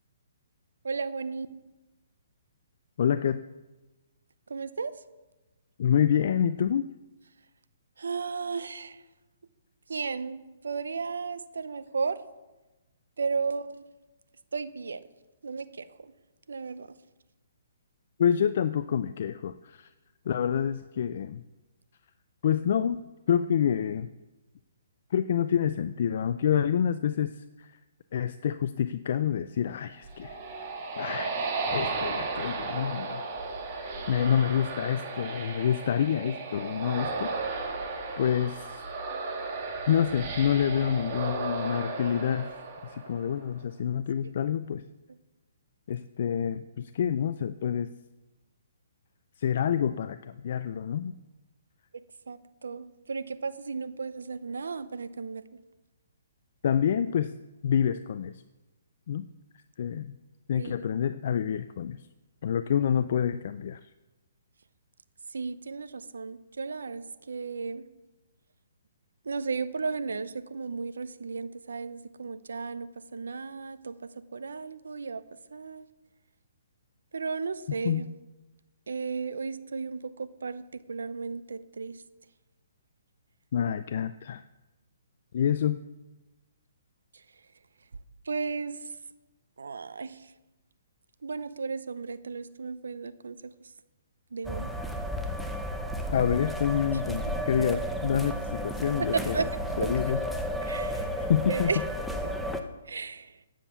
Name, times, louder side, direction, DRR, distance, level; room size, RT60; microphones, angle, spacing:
voice 1, 0.8-1.6 4.5-5.0 8.0-9.0 9.9-12.2 13.2-13.8 14.5-15.0 15.4-16.1 16.5-17.0 51.9-55.4 60.6-60.7 65.3-67.9 69.2-75.2 75.5-75.8 77.1-78.1 78.9-82.0 88.3-88.8 89.6-90.3 91.2-93.5 94.3-94.7 99.1-99.5 99.8-100.0 100.6-101.1 101.5-101.8 102.9-103.4, right 4 dB, 85° right, 14 dB, 0.7 m, -34 dB
voice 2, 3.0-3.4 5.8-6.9 18.2-19.9 20.3-21.4 22.4-24.1 25.1-27.7 28.1-31.4 31.7-33.2 33.7-37.3 37.9-38.8 39.9-42.6 42.8-44.8 45.9-47.9 49.4-51.1 56.6-57.3 57.6-58.4 59.1-59.3 59.8-60.1 60.5-62.0 62.4-63.8 77.8-78.1 83.5-84.4 85.3-85.8 96.1-99.4 99.8-100.2 101.2-101.7, left 8 dB, 55° left, 12 dB, 0.4 m, -27 dB
sound 1, 29.9-43.4, right 3 dB, 35° right, 2.0 m, -34 dB
sound 2, 94.4-102.6, equal, ahead, 0.8 m, -32 dB
9.6 x 7.4 x 6.9 m, 1.1 s
hypercardioid pair, 150°, 0 cm